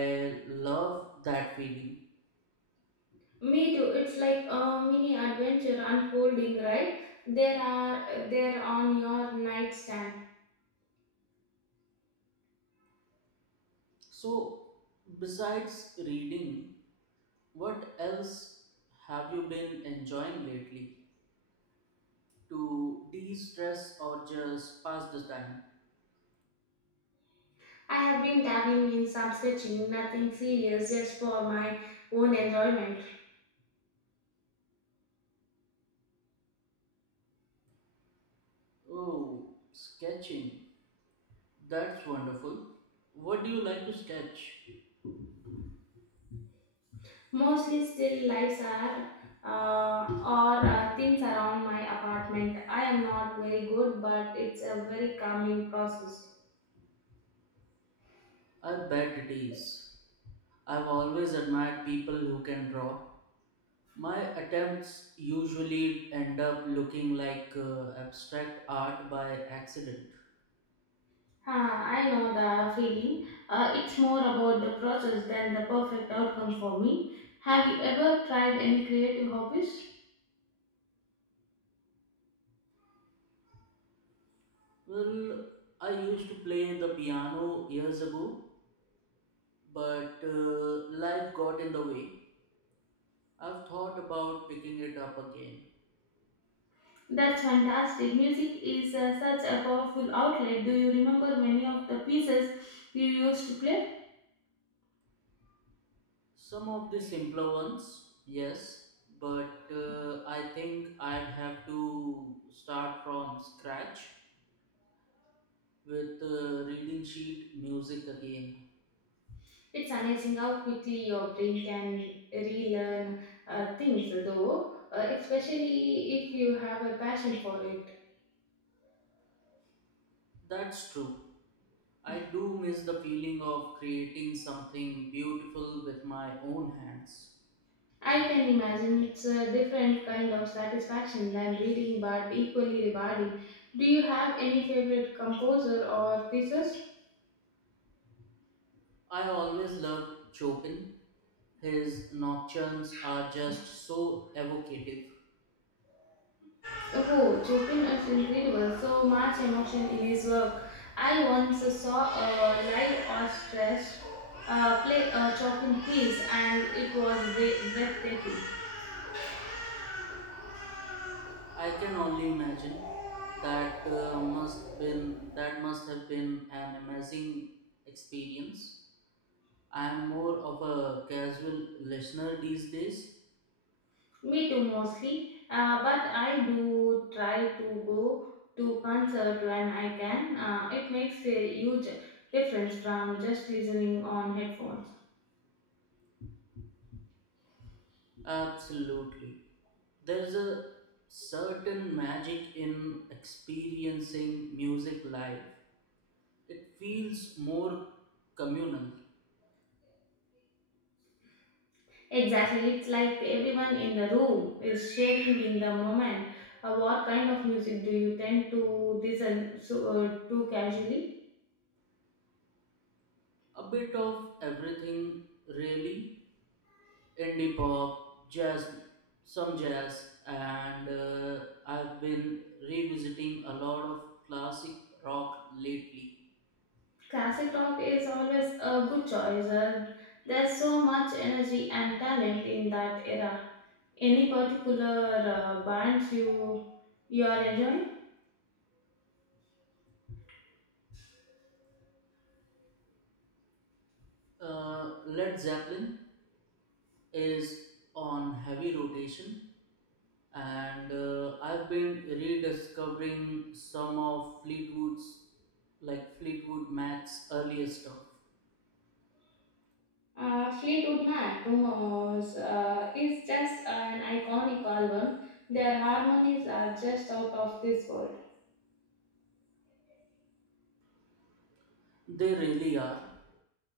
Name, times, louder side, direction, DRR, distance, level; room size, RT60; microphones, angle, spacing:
voice 1, 0.0-1.9 14.1-14.5 15.1-16.6 17.5-18.5 19.0-20.9 22.5-25.6 38.9-40.6 41.6-42.6 43.1-44.5 58.6-59.8 60.7-63.0 64.0-70.2 84.9-85.4 85.8-88.3 89.6-92.1 93.4-95.6 106.4-108.0 108.3-108.8 109.1-114.1 115.9-118.6 130.4-131.1 132.0-137.3 149.1-150.8 151.6-155.0 171.5-172.8 173.3-177.4 178.1-178.7 179.7-183.1 198.2-199.3 200.0-200.6 201.1-203.0 203.2-205.4 206.5-207.8 208.4-208.9 223.5-225.1 225.5-226.0 227.2-227.9 228.3-228.6 229.3-234.0 234.3-234.7 235.0-236.1 254.4-255.9 257.1-257.5 257.9-259.4 260.3-265.1 265.8-268.0 282.1-283.1, right 3 dB, 70° right, 2 dB, 0.8 m, -35 dB
voice 2, 3.4-10.1 27.6-33.1 45.2-45.6 47.0-49.0 49.4-56.2 71.4-79.8 97.1-103.9 119.7-127.8 132.1-132.2 138.0-146.8 152.9-153.1 156.9-164.0 164.5-168.4 184.2-185.2 185.5-188.2 188.6-194.8 212.1-221.0 237.1-243.4 244.0-246.6 247.1-247.8 270.2-275.1 275.5-278.1, left 2 dB, 40° left, -7 dB, 0.7 m, -29 dB
Crying sobbing, 156.6-175.4, left 1 dB, 80° left, 1.5 m, -41 dB
4.2 x 2.0 x 3.0 m, 0.77 s
omnidirectional pair, 1.2 m